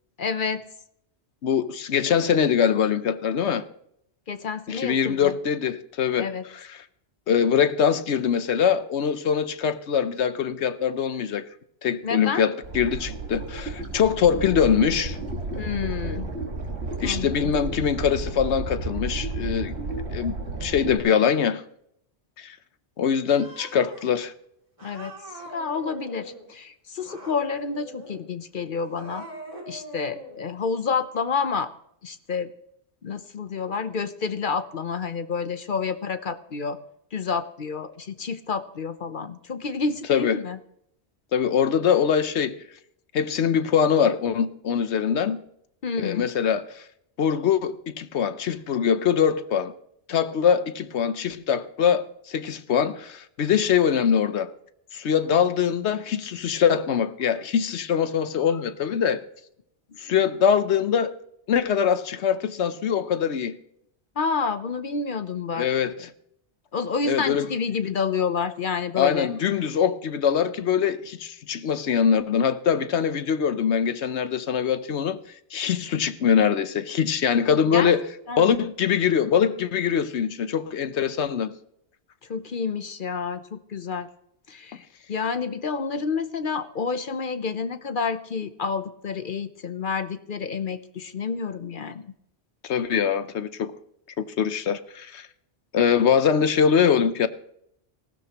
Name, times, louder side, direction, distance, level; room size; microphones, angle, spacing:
voice 1, 0.2-0.6 4.3-5.4 6.2-6.4 12.0-12.4 15.6-16.3 17.0-17.5 24.8-29.3 29.7-31.7 32.0-32.5 33.0-36.8 37.1-40.6 45.8-46.3 64.2-65.7 66.7-69.3 77.7-77.9 78.3-78.7 82.3-84.1 84.5-92.1, left 5 dB, 50° left, 0.8 m, -29 dB
voice 2, 1.4-3.6 4.7-6.6 7.3-11.4 11.8-15.2 17.0-19.7 20.1-20.3 20.6-21.6 22.4-22.6 23.0-24.3 40.1-40.4 41.3-42.6 43.1-45.4 46.0-46.8 47.2-49.7 50.1-54.5 54.9-59.2 60.0-61.1 61.5-63.6 65.5-66.1 67.0-67.5 69.0-75.2 75.5-78.0 78.4-81.5 92.6-93.7 94.2-95.3 95.7-97.3, left 7 dB, 75° left, 1.0 m, -23 dB
sound 1, 12.6-21.0, right 3 dB, 70° right, 2.1 m, -32 dB
Cat, 23.4-24.1 24.8-26.5 27.0-28.2 28.8-30.4, equal, 30° right, 3.0 m, -41 dB
19.0 x 15.5 x 3.0 m
omnidirectional pair, 1.2 m